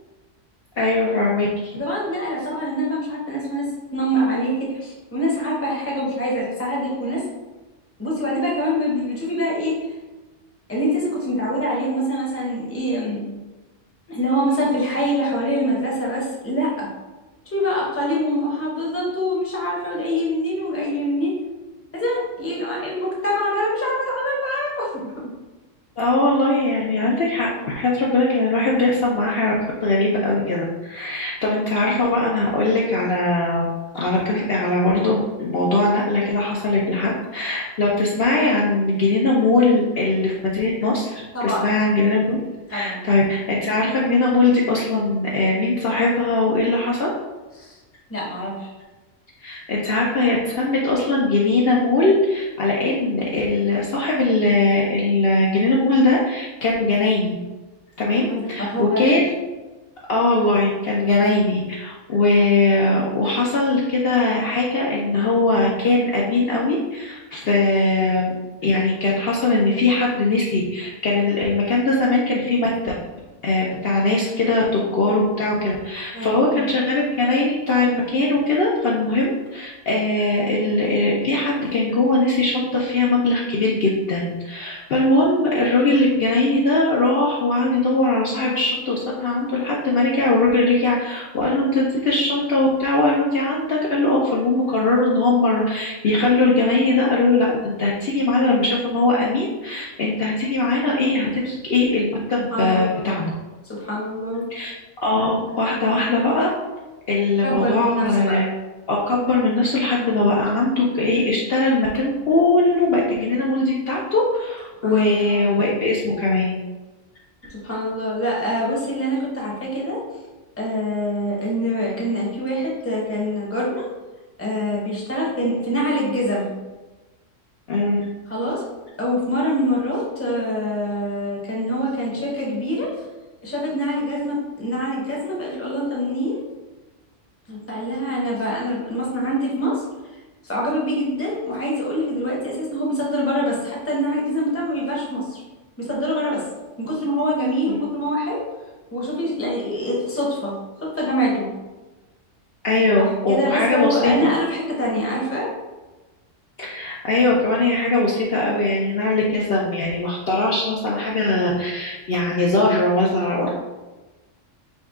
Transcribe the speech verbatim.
ايوه فاهمك. يا جماعه عندنا عصابه هناك بقى، مش عارفه ناس وناس تنمر عليكي، وناس عارفه حاجه ومش عايزه تساعدك، وناس بصي. وبعدين بقى كمان ب- بتشوفي بقى ايه اللي انت لسه كنت متعوده عليهم، مثلا مثلا ايه، اللي هو مثلا في الحي اللي حوالين المدرسه بس، لا، تشوفي بقى اقاليم ومحافظات ومش عارفه جاي منين وجاي منين، لازم يبقى المجتمع ده مش عارفه اتعامل معاه. اه والله يعني عندك حق، حياة ربنا كان الواحد بيحصل معاه حركات غريبة قوي كده. طب انت عارفة بقى، انا هقولك على على قصة، على برضه موضوع نقلة كده حصلت لحد. لو تسمعي عن جنينة مول اللي في مدينة نصر، تسمعي طبعا. عن جنينة مول؟ طبعا. طيب انت عارفة جنينة مول دي اصلا آه، مين صاحبها وايه اللي حصل؟ لا معرفش. انت عارفة هي اتسمت اصلا جنينة مول على ان ال- صاحب ال- الجنينة مول ده كان جنايني. تمام. مشهور وكان، بذلك. اه والله كان جنايني. و... وحصل كده حاجة ان هو كان امين قوي. ف يعني كان حصل ان في حد نسي. كان ال- المكان ده زمان كان فيه مكتب آه، بتاع ناس كده تجار وبتاع وكده. فهو كان شغال الجنايني بتاع المكان وكده. فالمهم آه ال... آه، في حد كان جوه نسي شنطة فيها مبلغ كبير جدا. فالمهم الراجل الجنايني ده راح وقعد يدور على صاحب الشنطة وسابها عنده لحد ما رجع. والراجل رجع وقال له انت نسيت الشنطة وبتاع، وقال له دي عندك، قال له اه. فالمهم قرروا ان هم يخلوا الجنايني ده، قالوا له لا ده انت هتيجي معانا لما شافوا ان هو امين. انت هتيجي معانا ايه، هتمسك ايه المكتب سبحان آه، الله. بتاعنا. سبحان الله. اه واحدة واحدة بقى كبر الموضوع. من نفسه بقى. اه كبر من نفسه لحد ما بقى عنده ك- ايه، اشترى المكان كله، بقت الجنينة مول دي بتاعته. و... سبحان الله. وبقت باسمه كمان. سبحان الله. لا آه، بصي اللي انا كنت عارفاه كده، آه ان كان في واحد كان جارنا، آه بيشتغل في في نعل الجزم. مم. خلاص. او في مره من المرات، آه كان هو كان شركه كبيره، شافت نعل جزمه، نعل الجزمه، فقالت له الله انت منين؟ فقال لها انا بقى انا المصنع عندي في مصر. فاعجبت بيه جدا، وعايزه اقول لك دلوقتي اساسا هو بيصدر بره، بس حتى النعل الجزم بتاعه ما بينفعش في مصر، بيصدره بره بس، من كتر ما هو جميل ومن كتر ما هو حلو. وشوفي يعني صدفه صدفه جمعته. ايوه واحد كده بس وحاجة هو بقى بسيطة. نقله في حته تانية، عارفه. ايوه كمان هي حاجة بسيطة قوي، يعني نعل جزم، يعني ما اخترعش مثلا حاجة يعني ذرة مثلا.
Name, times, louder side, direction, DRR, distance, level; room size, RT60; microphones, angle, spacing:
voice 1, 0.8-1.7 26.0-29.5 29.8-33.7 33.9-42.4 42.7-47.1 49.4-57.4 58.0-59.3 60.1-68.3 68.6-73.0 73.4-103.3 104.5-104.7 105.0-106.5 107.1-108.5 108.9-116.6 127.7-128.1 147.7-147.8 152.6-154.1 156.6-163.5, left 2 dB, 55° left, -4 dB, 0.8 m, -20 dB
voice 2, 1.8-7.3 8.0-9.9 10.7-13.4 14.1-16.9 17.5-21.4 21.9-25.3 41.3-41.7 42.7-43.0 47.5-47.7 48.1-48.7 58.3-59.2 76.1-76.7 102.5-103.2 103.6-104.4 107.4-108.4 114.8-115.4 117.5-120.0 120.6-123.8 124.4-126.5 128.3-128.6 129.0-132.9 133.4-136.4 137.5-139.8 140.4-145.4 145.8-146.4 146.8-148.4 148.9-150.5 150.8-151.5 152.9-153.0 153.3-155.5, equal, 10° left, -3 dB, 0.8 m, -24 dB
5.3 x 2.3 x 3.6 m, 1.2 s
omnidirectional pair, 1.4 m